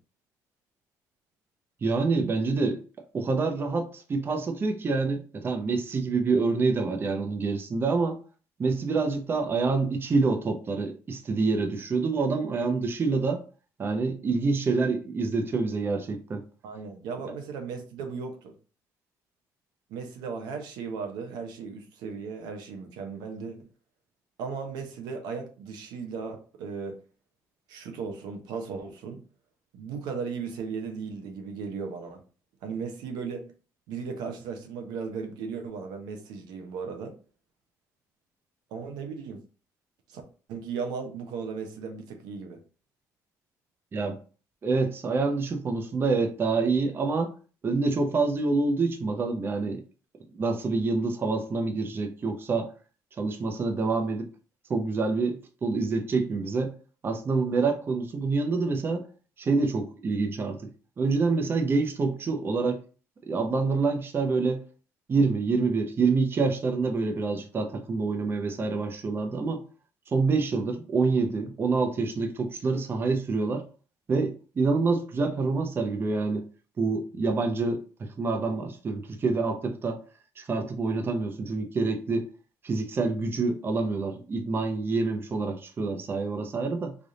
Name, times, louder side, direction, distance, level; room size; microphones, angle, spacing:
voice 1, 1.8-2.8 3.1-8.2 8.6-13.4 13.8-16.4 43.9-44.2 44.6-47.3 47.6-49.8 50.3-52.7 53.2-54.3 54.7-56.7 57.0-59.1 59.4-60.7 61.0-62.8 63.3-64.6 65.1-69.6 70.1-73.6 74.1-76.5 76.8-80.0 80.4-82.3 82.6-87.0, right 4 dB, 30° right, 0.7 m, -27 dB
voice 2, 16.6-18.5 19.9-23.7 24.4-27.0 27.7-29.2 29.7-32.2 32.6-33.4 33.9-37.2 38.7-39.4 40.1-40.2 40.5-42.6, right 5 dB, 80° right, 0.8 m, -36 dB
3.4 x 2.5 x 3.9 m
cardioid pair, 105°, 7 cm